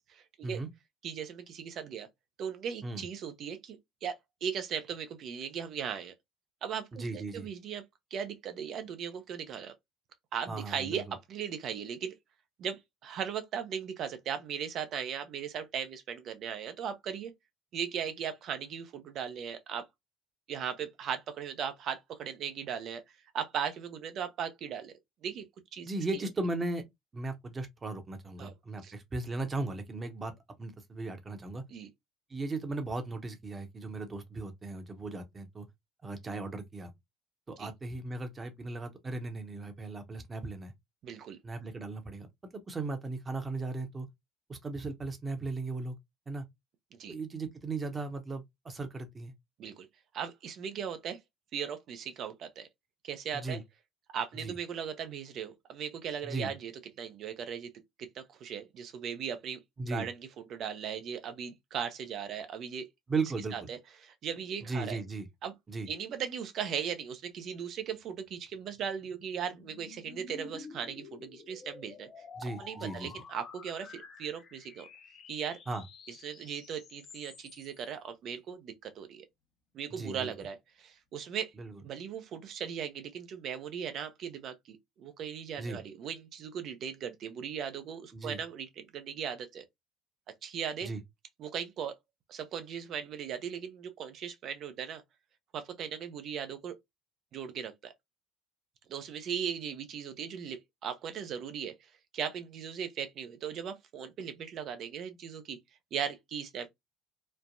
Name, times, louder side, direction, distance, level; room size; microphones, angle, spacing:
voice 1, 0.1-0.6 1.0-2.1 2.4-4.2 4.4-6.1 6.6-7.8 8.1-9.7 10.3-12.1 12.6-17.3 17.7-19.9 20.5-23.0 23.3-24.9 25.2-25.4 25.7-26.3 28.4-28.5 28.8-28.9 31.7-31.9 37.6-37.7 41.0-41.4 47.0-47.1 49.6-49.9 50.1-51.2 51.5-52.7 53.0-53.6 54.1-56.7 57.0-57.7 58.1-59.6 59.9-60.1 60.5-62.9 63.5-65.0 65.4-65.5 65.9-72.1 72.6-74.9 75.3-75.6 76.2-79.3 79.7-81.5 81.8-89.6 90.4-90.9 91.4-91.9 92.3-95.0 95.5-96.8 97.3-97.9 98.9-105.6 105.9-106.7, right 8 dB, 55° right, 0.6 m, -38 dB
voice 2, 6.9-7.5 10.5-11.0 25.8-26.8 27.1-30.3 30.6-31.6 32.3-35.7 36.0-36.9 37.5-40.7 41.4-42.3 42.7-44.1 44.5-46.0 46.3-46.4 47.1-49.3 53.3-53.6 54.3-54.5 56.2-56.5 59.8-60.1 63.1-63.7 64.6-65.3 65.7-65.9 72.4-73.1 75.7-75.8 79.9-80.3 81.6-81.8 85.6-85.8 88.1-88.4 90.8-91.0, right 3 dB, 30° right, 0.9 m, -37 dB
sound 1, 68.1-77.9, left 4 dB, 50° left, 0.7 m, -51 dB
3.2 x 2.1 x 2.5 m
hypercardioid pair, 65°, 0 cm